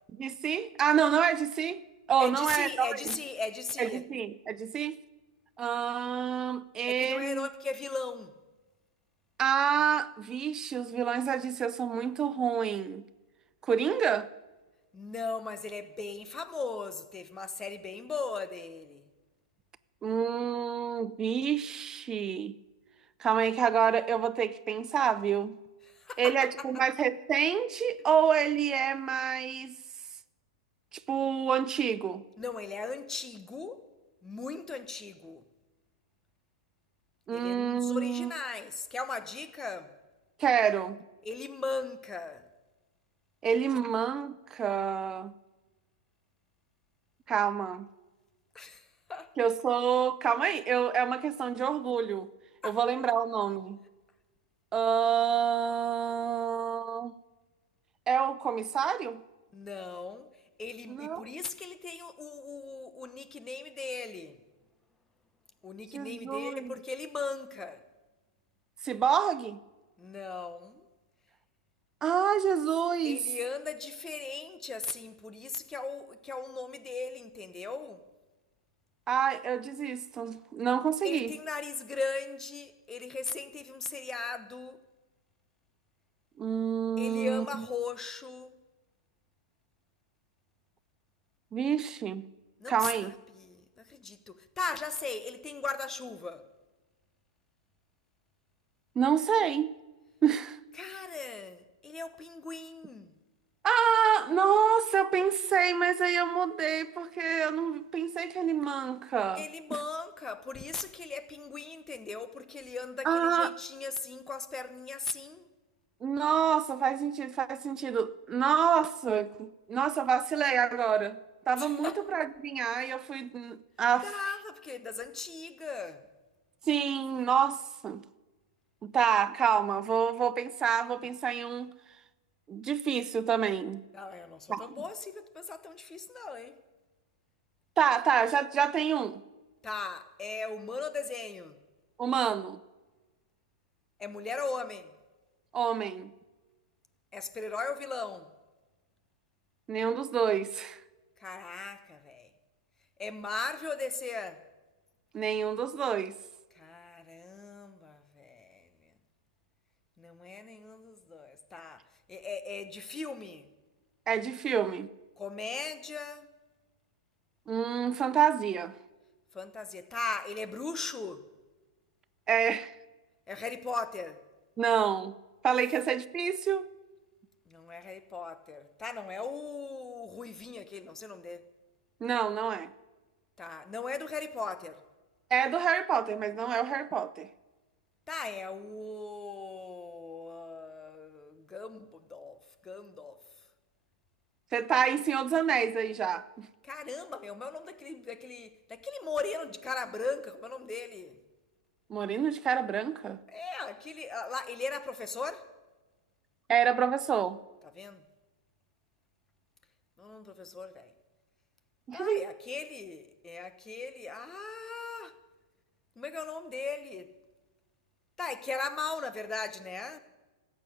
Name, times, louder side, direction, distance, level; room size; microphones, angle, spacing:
voice 1, 0.2-1.8 2.1-3.2 3.8-5.0 5.6-7.5 9.4-13.0 13.6-14.3 20.0-22.5 23.2-25.6 26.2-29.8 30.9-32.2 37.3-38.3 40.4-41.0 43.4-45.3 47.3-47.9 49.4-52.3 52.6-53.8 54.7-57.1 58.1-59.2 60.9-61.3 65.9-66.7 68.8-69.6 72.0-73.2 79.1-81.3 86.4-87.6 91.5-92.2 92.7-93.1 99.0-99.7 100.2-100.6 103.6-109.5 113.0-113.5 116.0-121.2 121.5-124.1 126.7-128.0 128.8-131.7 132.5-133.8 134.5-134.7 137.8-139.2 142.0-142.6 145.5-146.1 149.7-150.8 155.1-156.1 164.1-164.9 167.5-168.7 172.3-172.7 174.6-175.1 175.4-176.7 182.0-182.7 185.3-187.3 194.5-196.5 201.9-203.2 206.5-207.4 211.9-212.2, right 8 dB, 20° right, 0.5 m, -28 dB
voice 2, 2.2-4.0 6.9-8.3 14.9-19.0 25.9-26.7 32.4-33.8 34.2-35.4 37.3-39.9 41.2-42.4 48.5-49.3 52.6-52.8 59.5-60.3 60.6-64.4 65.6-67.8 70.0-70.9 73.0-78.0 81.0-84.8 87.0-88.5 92.6-96.4 100.8-103.1 109.3-115.5 121.6-122.0 124.0-126.0 133.9-136.6 139.6-141.6 144.0-144.9 147.1-148.3 151.2-152.3 153.0-154.4 156.5-158.7 160.0-161.8 162.1-163.5 165.2-166.3 169.3-171.3 173.3-174.2 177.5-181.4 183.4-184.8 188.1-192.4 192.6-193.2 196.6-201.2 203.3-205.5 207.8-208.0 210.0-210.9 211.9-215.2 216.0-217.1 218.2-220.0, left 4 dB, 15° left, 1.1 m, -38 dB
14.5 x 8.8 x 9.2 m
hypercardioid pair, 125°, 3 cm